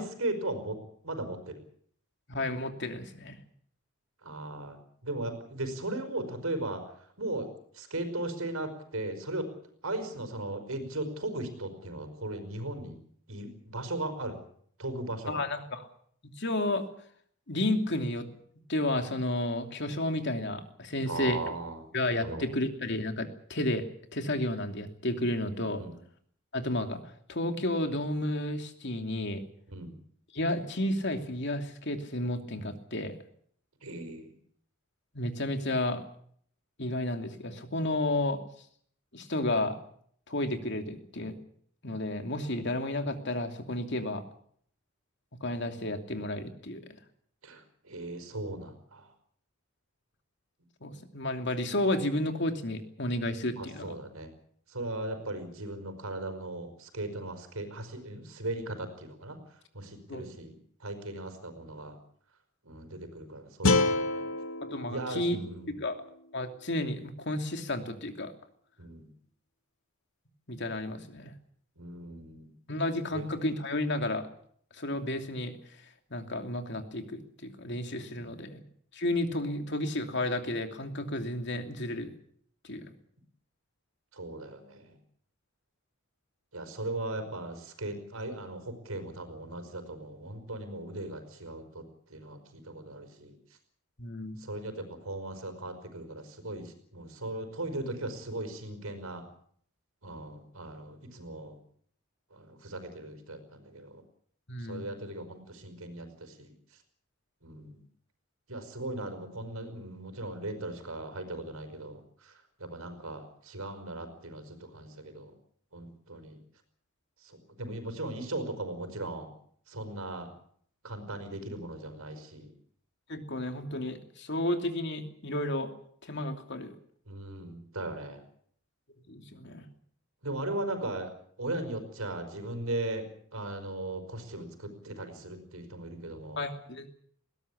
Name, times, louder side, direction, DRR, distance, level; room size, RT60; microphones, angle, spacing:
voice 1, 0.0-1.6 4.2-7.5 7.7-9.5 9.8-13.0 13.3-14.4 14.8-15.4 21.1-21.9 22.2-22.5 25.8-25.9 29.7-29.9 33.8-34.3 47.4-49.1 53.6-54.3 54.7-59.4 59.7-62.0 62.6-64.3 64.9-65.7 68.8-69.1 71.8-72.5 73.1-73.3 78.2-78.5 84.1-85.0 86.5-93.4 94.4-99.2 100.0-101.6 102.3-104.0 104.6-106.5 107.4-107.8 108.5-115.3 115.7-116.4 117.2-119.3 119.7-120.3 120.8-122.5 127.1-128.2 130.2-131.1 131.4-136.4, right 2 dB, 85° right, 8 dB, 5.2 m, -38 dB
voice 2, 2.3-3.4 15.3-15.9 16.2-16.8 17.5-18.3 18.7-21.4 21.9-23.9 24.1-25.8 26.5-27.0 27.3-29.4 30.3-33.2 35.1-36.0 36.8-38.4 39.1-39.8 40.3-41.4 41.8-44.2 45.4-47.0 50.8-53.9 60.1-60.3 64.7-65.4 65.7-66.0 66.3-68.3 70.5-71.3 72.7-74.3 74.7-75.6 76.1-78.6 78.9-82.1 82.7-82.9 94.0-94.4 104.5-104.9 123.1-125.7 126.0-126.7 129.1-129.6 136.4-136.9, left 1 dB, 55° left, 6 dB, 2.9 m, -32 dB
sound 1, 63.6-66.7, left 3 dB, 70° left, 2.0 m, -30 dB
20.5 x 17.5 x 8.5 m, 0.62 s
head